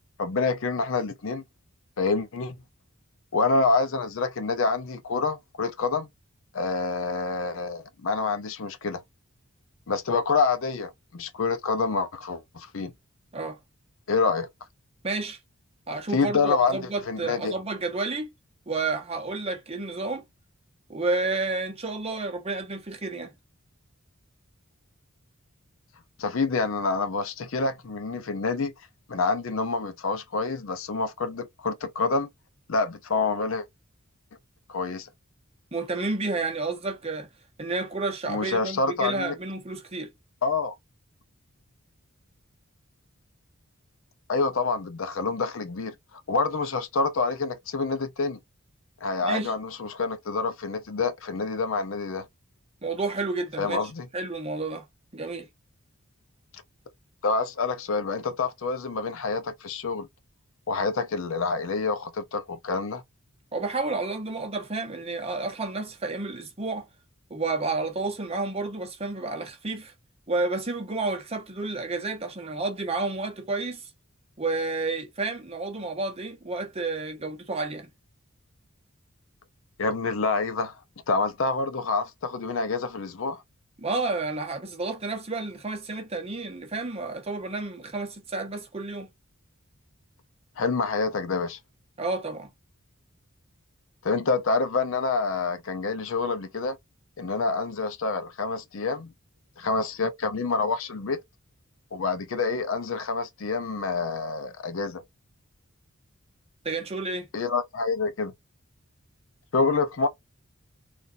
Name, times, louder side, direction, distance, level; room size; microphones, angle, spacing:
voice 1, 0.2-1.4 2.0-2.5 3.3-6.1 6.5-9.0 9.9-12.9 14.1-14.5 16.1-17.6 26.2-28.7 29.1-32.3 32.7-33.7 34.7-35.1 38.3-39.3 40.4-40.7 44.3-48.4 49.0-52.2 53.6-54.1 57.2-60.1 60.7-63.0 79.8-80.8 81.1-83.4 90.6-91.6 94.0-96.8 97.2-99.1 99.6-101.2 101.9-105.0 107.3-108.3 109.5-110.1, left 4 dB, 65° left, 0.6 m, -27 dB
voice 2, 15.0-15.4 15.9-18.3 18.7-20.2 20.9-23.3 35.7-37.3 37.6-40.1 49.2-49.5 52.8-54.9 55.1-55.5 63.5-66.9 67.3-69.9 70.3-73.9 74.4-77.9 83.8-89.1 92.0-92.5 106.6-107.3, right 3 dB, 30° right, 1.0 m, -30 dB
4.0 x 2.5 x 2.6 m
head